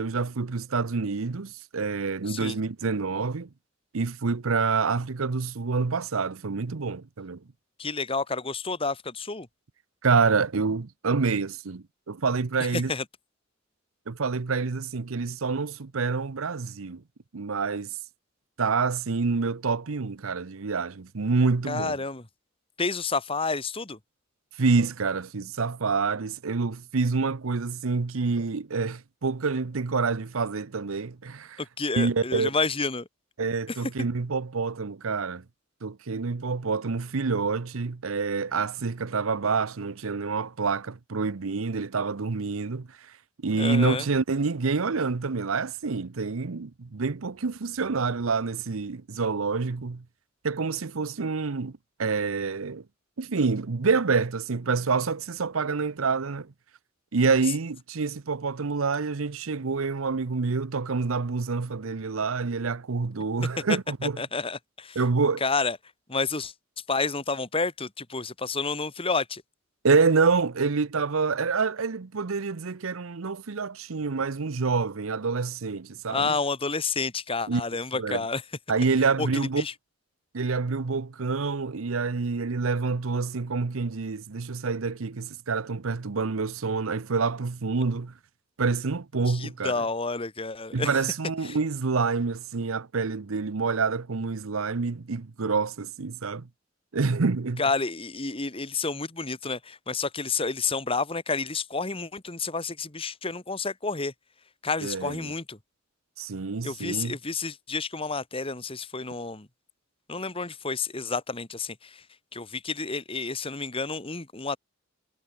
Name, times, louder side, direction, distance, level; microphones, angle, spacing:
voice 1, 0.0-3.5 3.9-7.4 10.0-12.9 14.1-17.0 17.3-18.0 18.6-22.0 24.6-31.6 32.0-32.5 33.4-35.4 35.8-42.9 43.4-50.0 50.4-52.8 53.2-56.5 57.1-64.2 65.0-65.4 69.8-76.4 77.5-77.6 77.9-78.2 78.7-79.6 80.3-88.1 88.6-89.8 90.7-96.5 96.9-97.6 104.8-105.3 106.2-107.1, right 4 dB, 80° right, 0.8 m, -27 dB
voice 2, 2.3-2.6 7.8-9.5 12.7-13.0 21.7-22.3 22.8-24.0 31.6-33.1 33.7-33.8 43.6-44.1 64.2-65.0 65.4-65.8 66.1-66.5 66.9-69.4 76.1-78.4 79.2-79.7 89.3-90.9 91.4-91.6 97.6-104.1 104.6-105.6 106.6-109.5 110.1-112.0 112.3-114.6, left 4 dB, 25° left, 1.9 m, -30 dB
head